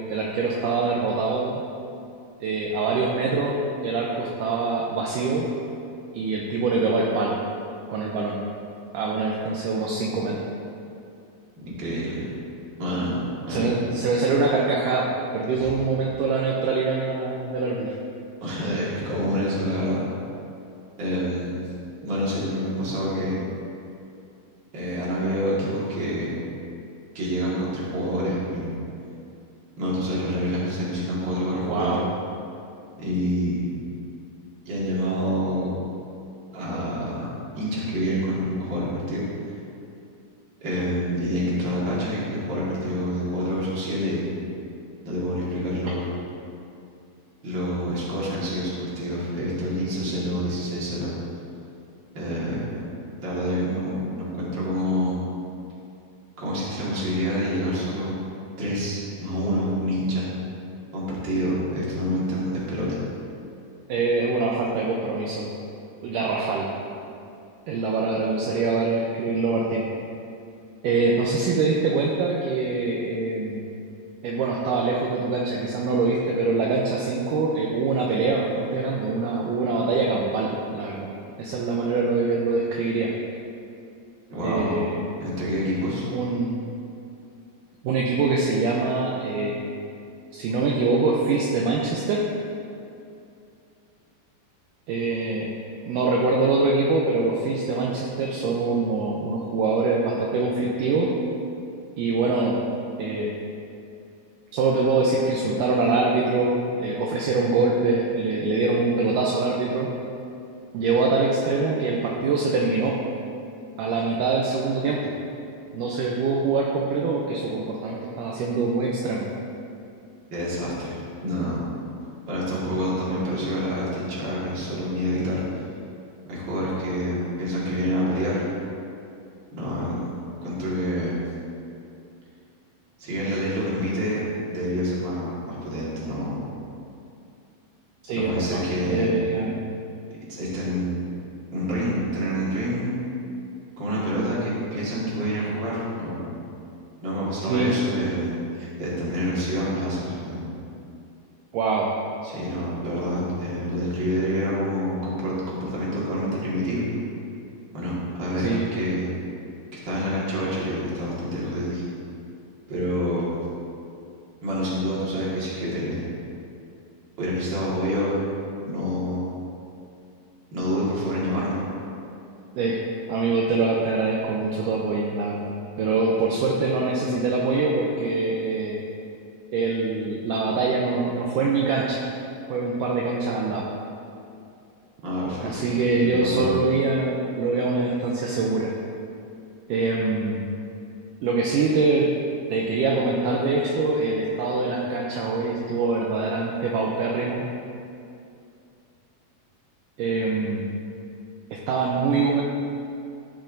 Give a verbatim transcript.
el arquero estaba derrotado eh, a varios metros, el arco estaba vacío y el tipo le pegó al palo con el balón a una distancia de unos cinco metros. Increíble. Ah, se, me, se me salió una carcajada, perdí por un momento la neutralidad del árbitro. Es como por eso, la verdad. Eh, bueno, sí, me ha pasado que eh, han habido equipos que, que llegan con tres jugadores. No, entonces los reglas se necesitan cuatro para jugar. Y, y han llamado a hinchas que vienen con jugar el partido. Eh, y tienen que entrar a la cancha y que jugar el partido de cuatro versus siete. No te puedo explicar yo. Los scores que han sido esos partidos. He visto quince cero, dieciséis cero. Eh, la verdad yo no, no encuentro como, como existe la posibilidad de llegar solo tres a uno, un hincha, a un partido extremadamente de pelota. Es eh, una falta de compromiso, garrafal, es la palabra que usaría para escribirlo Martín. Eh, no sé si te diste cuenta que, eh, bueno, estaba lejos de tu cancha, quizás no lo viste, pero en la cancha cinco eh, hubo una pelea, una, hubo una batalla campal. Esa es la manera en que lo describiría. Wow. Eh, ¿Entre qué equipos? Un, un equipo que se llama, eh, si no me equivoco, Fils de Manchester. Eh, no recuerdo el otro equipo, pero los Fils de Manchester son unos, unos jugadores bastante conflictivos. Y bueno, eh, solo te puedo decir que insultaron al árbitro, eh, ofrecieron golpes, le, le dieron un pelotazo al árbitro. Llegó a tal extremo que el partido se terminó a la mitad del segundo tiempo. No se pudo jugar completo porque su comportamiento estaba siendo muy extremo. Qué desastre. No. Para estos juegos también pareció que la hinchada es solo ni evitar. Hay jugadores que piensan que vienen a pelear. No, encuentro que si bien la ley lo permite, debería ser más, más potente, ¿no? Sí, no puede ser que existe un, un ring, tener un ring con una pelota que piensan que pueden ir a jugar. No, no me ha pasado sí. Eso de, de tener ciudad en plaza. Wow. Sí, no, la verdad, eh, lo del River era un comportamiento totalmente primitivo. Bueno, a veces sí. que, que estaba en la cancha ocho y estaba bastante lejos de eso. Pero, bueno, sin duda, tú sabes que si que te hubiera necesitado apoyo, no dudo por favor en llamarme. Sí, amigo, te lo agradezco mucho tu apoyo, pero por suerte no necesité el apoyo porque el, la batalla no, no fue en mi cancha, fue en un par de canchas al lado. Ah, así que yo solo lo vi a una distancia segura. Eh, lo que sí te, te quería comentar, de hecho, el estado de las canchas hoy estuvo verdaderamente paupérrimo. Eh, estaban muy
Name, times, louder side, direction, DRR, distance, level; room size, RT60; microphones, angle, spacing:
voice 1, 0.1-1.6 2.4-5.5 6.1-7.4 7.9-8.4 8.9-10.4 13.5-18.0 31.6-32.1 63.9-65.5 66.0-66.7 67.7-69.9 70.8-73.7 74.2-81.1 81.4-83.1 84.4-85.0 86.1-86.7 87.8-89.6 90.3-92.2 94.9-95.5 95.9-101.1 102.0-102.6 103.0-103.3 104.5-109.9 110.7-112.9 113.8-115.0 115.7-119.2 138.0-139.8 147.5-147.7 151.5-151.9 158.4-158.7 172.6-172.8 173.1-178.8 179.5-182.0 182.5-183.7 185.4-188.7 189.7-190.4 191.2-192.1 192.5-197.5 200.0-200.7 201.5-202.4, right 3 dB, 80° right, -2 dB, 2.0 m, -24 dB
voice 2, 11.8-12.3 12.8-13.1 13.5-13.8 15.6-15.7 18.4-20.1 21.0-21.7 22.0-23.4 24.7-26.4 27.1-28.8 29.8-32.0 33.0-33.8 34.7-35.8 36.5-39.2 40.6-44.4 45.1-46.1 47.4-51.1 52.1-52.8 53.1-55.2 56.4-58.2 58.6-60.3 60.9-63.0 84.3-84.8 85.2-86.1 120.3-121.6 122.3-125.4 126.3-128.4 129.5-130.1 130.4-131.2 133.0-134.2 134.5-136.4 138.1-139.3 140.3-141.0 141.5-142.9 143.8-146.3 147.0-150.5 152.2-157.0 157.7-159.1 159.7-161.8 162.7-163.3 164.4-166.0 167.2-168.1 168.6-169.4 170.5-171.6 185.0-186.6, equal, 40° right, -7 dB, 2.0 m, -27 dB
14.0 x 5.2 x 2.6 m, 2.5 s
omnidirectional pair, 4.1 m